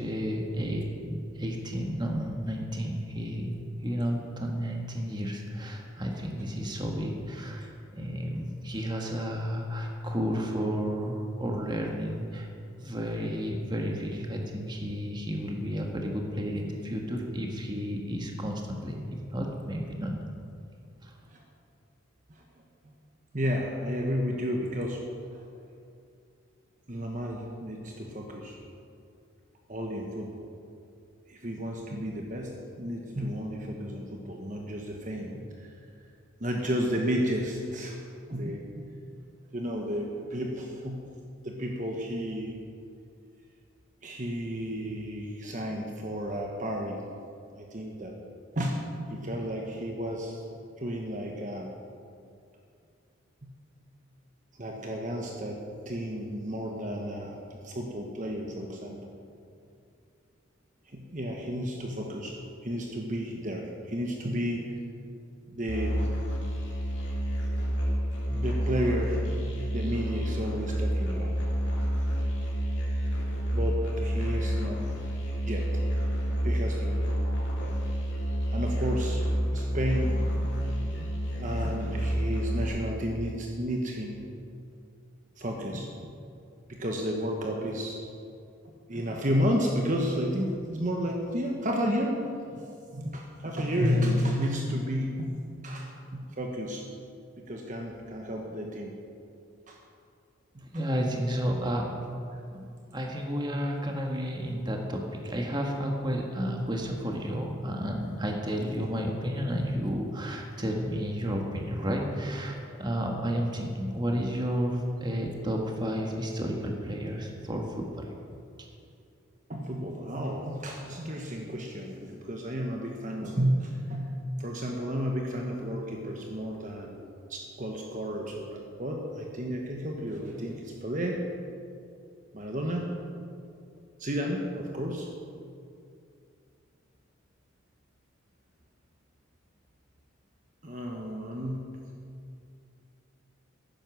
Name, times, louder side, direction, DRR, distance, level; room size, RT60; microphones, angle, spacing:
voice 1, 0.0-3.5 3.8-12.5 12.8-20.1 21.0-21.1 100.6-101.9 102.5-102.7 102.9-118.1 118.6-118.7, equal, 20° right, 1 dB, 1.5 m, -32 dB
voice 2, 23.3-25.0 25.3-25.5 26.9-28.6 29.7-30.3 31.3-35.8 36.4-38.0 38.3-38.9 39.5-41.0 41.4-42.5 44.0-47.0 47.6-48.2 48.5-50.4 50.8-51.7 53.4-53.5 54.6-59.0 60.9-64.7 65.5-66.0 68.3-69.2 69.7-71.3 73.5-74.8 75.4-75.8 76.4-77.2 77.6-77.8 78.5-79.2 79.5-80.9 81.4-84.2 85.4-86.1 86.7-88.0 88.9-92.6 92.9-96.9 97.4-98.9 99.7-99.8 100.5-100.6 102.3-102.4 119.5-124.1 124.4-127.0 127.3-131.3 132.3-133.0 134.0-135.1 140.6-141.8, equal, 40° right, 1 dB, 1.3 m, -32 dB
Musical instrument, 65.7-82.6, equal, 60° left, 3.3 m, -29 dB
14.5 x 11.0 x 6.3 m, 2.4 s
head